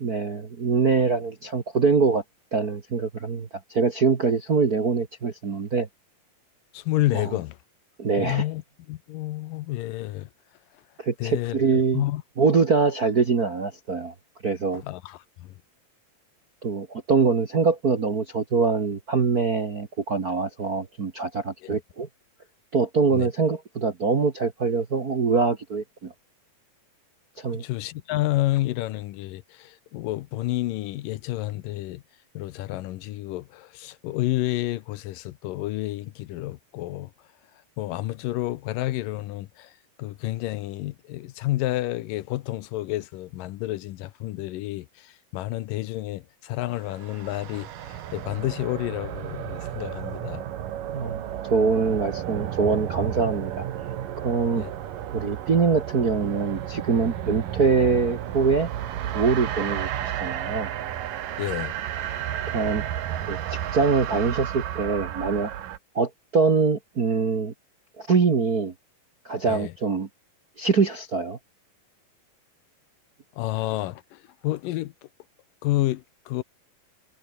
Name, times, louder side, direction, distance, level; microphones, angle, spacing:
voice 1, 0.0-2.2 2.5-5.9 7.1-7.3 8.0-8.4 11.0-12.0 12.4-14.1 14.4-14.8 16.6-22.1 22.7-26.1 27.4-27.6 50.9-51.2 51.5-53.7 54.2-54.6 55.1-58.7 59.1-60.7 62.5-62.8 63.2-63.4 63.7-65.5 65.9-67.5 68.0-68.7 69.2-70.1 70.6-71.4, right 4 dB, 45° right, 1.2 m, -23 dB
voice 2, 6.7-7.6 8.2-8.6 8.9-10.3 11.2-11.6 11.9-12.2 14.7-15.5 21.6-21.8 23.1-23.3 27.5-32.0 32.3-37.1 37.8-39.7 40.0-50.4 54.5-54.7 61.4-61.7 62.1-62.2 69.5-69.7 73.3-74.9 75.6-76.4, left 16 dB, 75° left, 2.4 m, -30 dB
Eerie ambience, 46.8-65.8, right 11 dB, 70° right, 3.3 m, -32 dB
omnidirectional pair, 4.1 m